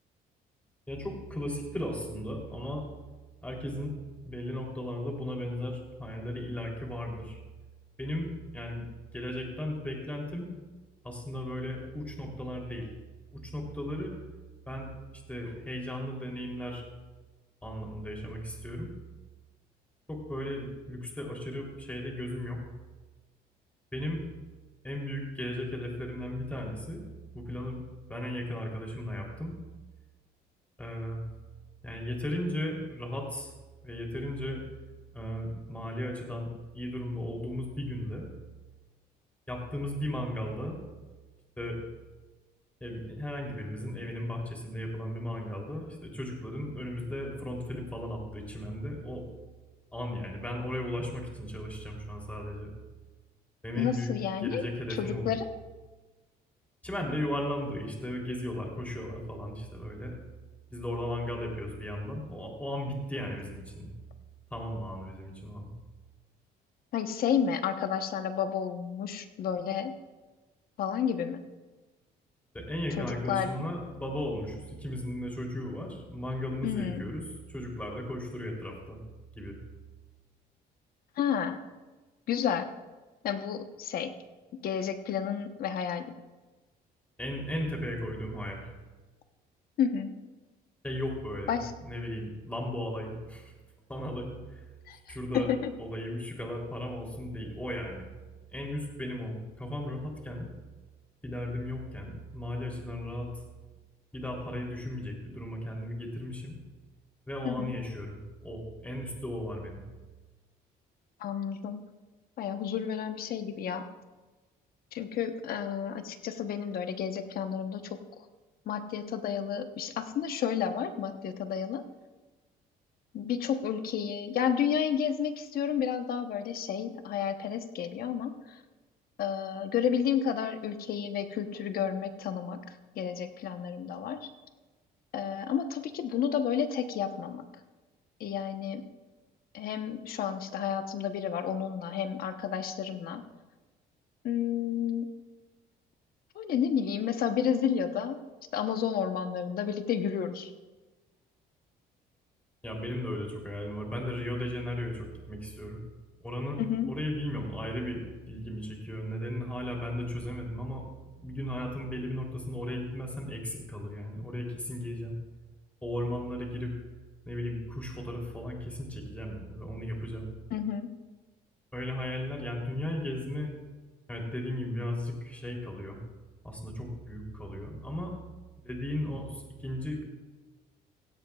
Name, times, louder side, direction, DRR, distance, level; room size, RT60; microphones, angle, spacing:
voice 1, 0.9-2.8 3.4-3.9 4.2-7.4 8.0-8.3 8.5-8.8 9.1-10.5 11.0-12.9 13.3-14.1 14.6-16.8 17.6-18.9 20.1-22.6 23.9-24.2 24.8-27.0 27.3-27.8 28.1-29.5 30.8-31.2 31.8-33.5 33.8-34.6 35.1-38.3 39.5-40.8 41.6-41.9 42.8-49.3 49.9-52.7 53.6-54.1 54.4-55.3 56.8-60.1 60.7-63.9 64.5-65.7 72.5-77.2 77.5-79.0 79.4-79.6 87.2-88.6 90.8-93.5 93.9-94.6 95.1-95.5 95.8-98.1 98.5-100.5 101.2-103.3 104.1-106.6 107.3-109.8 152.6-155.8 156.2-160.8 161.1-165.2 165.8-166.7 167.3-170.3 171.7-173.5 174.1-176.0 176.4-178.1 178.6-180.0, left 1 dB, 10° left, 0 dB, 3.3 m, -36 dB
voice 2, 53.7-54.6 54.9-55.5 66.9-70.0 70.8-71.4 73.0-73.5 76.6-77.0 81.2-81.6 82.3-82.7 83.2-84.1 84.6-86.1 89.8-90.1 91.5-91.7 94.9-95.7 107.4-107.7 111.2-111.8 112.4-113.9 114.9-118.0 118.7-121.8 123.1-128.6 129.2-134.3 135.1-137.4 138.2-138.8 139.5-143.2 144.2-145.1 146.3-148.2 148.5-150.5 156.6-156.9 170.5-170.9, left 8 dB, 60° left, 8 dB, 1.0 m, -31 dB
17.0 x 16.0 x 2.4 m, 1.2 s
cardioid pair, 110°, 17 cm